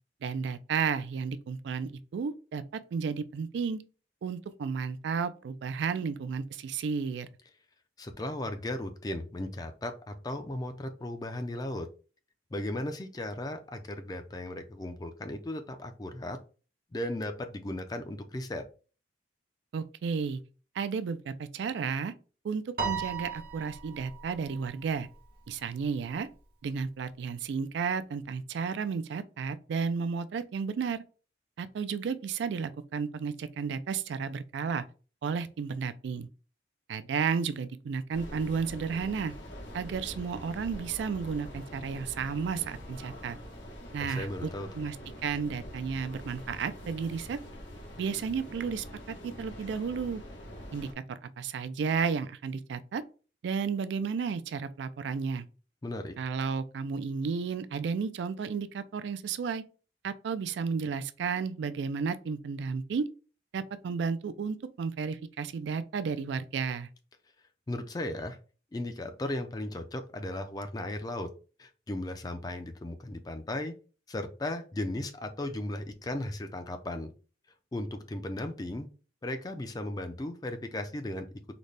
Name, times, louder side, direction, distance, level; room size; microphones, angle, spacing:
voice 1, 0.2-3.8 4.2-7.3 19.7-20.4 20.8-22.1 22.4-25.1 25.5-26.3 26.6-31.0 31.6-34.8 35.2-36.3 36.9-39.3 39.7-43.4 43.9-45.0 45.2-47.4 48.0-48.9 49.2-50.2 50.7-53.0 53.4-55.5 56.2-59.6 60.0-63.1 63.5-66.9, right 5 dB, 75° right, 0.3 m, -33 dB
voice 2, 8.0-11.9 12.5-16.4 16.9-18.6 44.0-44.9 55.8-56.2 67.7-68.4 68.7-71.3 71.6-73.7 74.1-77.1 77.7-78.9 79.2-81.4, left 1 dB, 20° left, 0.4 m, -36 dB
Piano, 22.8-25.3, right 6 dB, 50° right, 0.8 m, -37 dB
sound 1, 38.1-50.9, equal, 85° left, 1.0 m, -44 dB
3.9 x 2.1 x 3.2 m
head